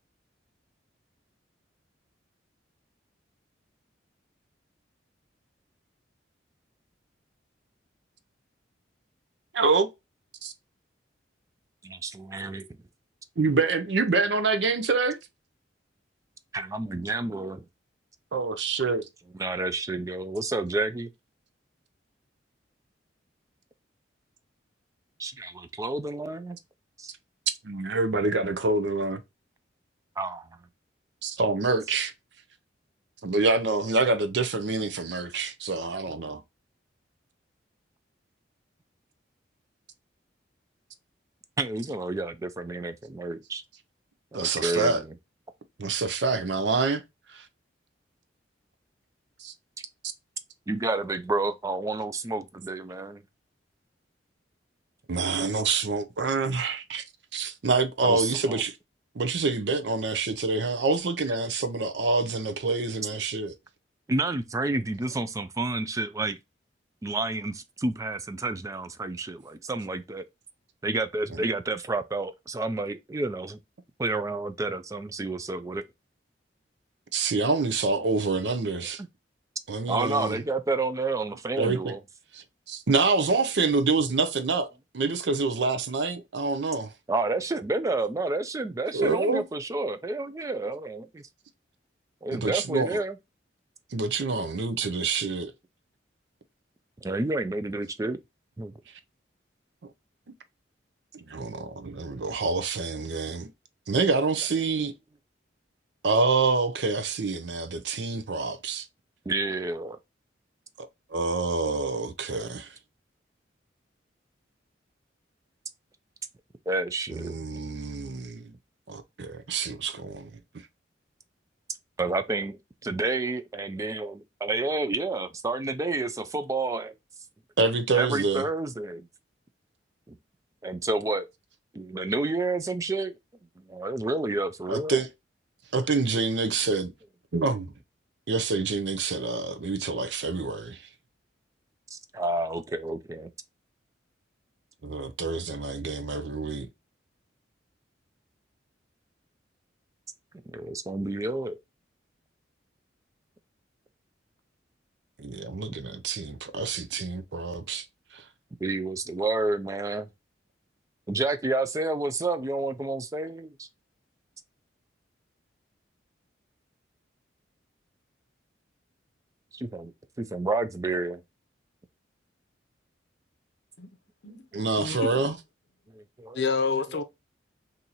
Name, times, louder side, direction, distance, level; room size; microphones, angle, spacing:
voice 1, 9.5-9.9 10.4-10.5 13.4-15.2 18.3-19.1 27.6-29.2 31.2-32.1 33.2-36.4 44.3-45.0 45.8-47.0 47.3-47.5 49.4-49.5 55.1-57.0 57.3-58.8 59.1-63.5 77.1-79.0 79.7-80.4 81.6-81.9 82.3-84.7 84.9-86.9 88.9-89.4 92.3-93.0 93.9-95.5 101.3-103.5 103.9-104.9 106.0-108.9 110.8-112.7 117.1-118.5 118.9-120.4 127.6-128.4 134.7-135.1 135.7-136.9 137.3-137.7 138.3-140.8 144.8-146.7 155.2-157.9 158.1-158.2 174.5-175.4, right 3 dB, 70° right, 0.6 m, -27 dB
voice 2, 11.8-12.7 16.5-17.6 19.4-21.1 25.2-26.6 27.0-27.1 30.2-30.5 41.6-43.6 44.3-45.1 50.7-53.2 58.0-58.6 63.1-63.2 64.1-66.4 67.0-70.3 70.8-73.6 74.0-75.8 79.9-82.0 87.1-91.3 92.2-93.2 97.0-98.2 98.6-98.7 109.3-110.0 116.7-117.4 122.0-126.9 127.9-129.1 130.1-130.2 130.6-131.3 131.7-133.1 133.6-135.0 141.9-143.3 150.5-151.6 155.7-155.8 158.6-160.1 161.1-163.7 169.5-169.9 170.2-171.2 175.9-176.4 176.9-177.0, right 2 dB, 15° right, 0.3 m, -30 dB
voice 3, 174.2-175.2 176.3-177.0, left 4 dB, 65° left, 0.6 m, -29 dB
2.9 x 2.7 x 3.8 m
head